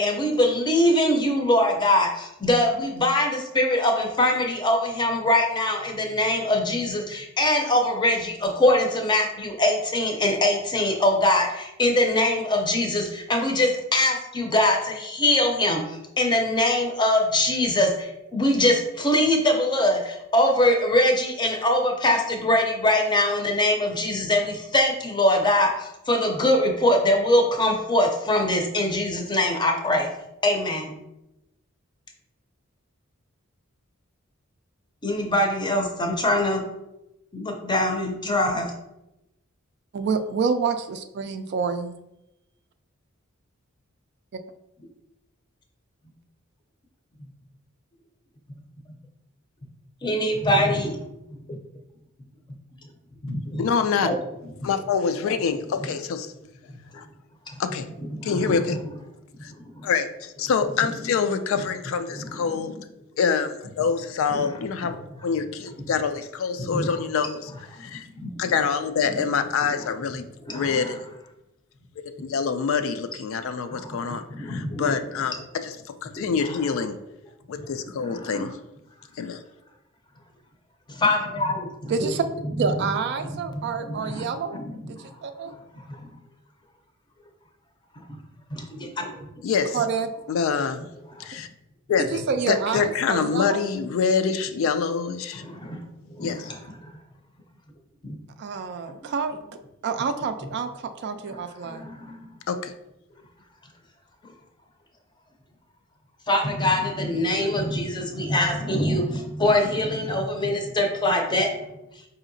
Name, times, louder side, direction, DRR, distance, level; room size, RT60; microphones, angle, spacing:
voice 1, 0.0-15.8 16.2-30.1 30.4-30.9 35.0-36.6 37.3-38.7 50.0-51.6 53.2-53.6 54.0-54.2 54.6-54.7 58.1-58.6 59.8-59.9 60.8-60.9 62.2-62.5 64.3-64.5 66.6-66.9 68.2-68.3 70.5-70.9 73.7-74.9 76.1-76.2 78.0-78.5 80.9-82.1 82.6-82.7 83.5-84.2 84.5-84.7 85.7-86.1 88.1-88.2 88.5-89.3 95.4-95.8 96.2-96.5 98.0-98.2 101.3-102.3 106.3-111.6, left 1 dB, 20° left, 3 dB, 0.6 m, -23 dB
voice 2, 39.9-41.9 81.9-82.2 82.6-84.6 84.9-85.5 89.7-90.1 92.0-93.6 98.4-99.4 99.8-101.8, right 5 dB, 55° right, 8 dB, 0.3 m, -28 dB
voice 3, 53.6-54.1 54.6-56.3 56.9-57.1 57.6-57.9 58.2-58.8 59.4-59.5 59.8-62.7 63.2-67.5 67.8-68.1 68.4-70.3 70.5-71.1 72.0-75.8 76.0-77.0 77.5-78.6 79.2-79.4 89.4-89.8 90.3-90.8 91.2-91.5 91.9-92.1 92.5-95.4 96.2-96.5 102.5-102.7, left 6 dB, 65° left, 9 dB, 0.3 m, -25 dB
4.9 x 2.7 x 2.6 m, 0.90 s
head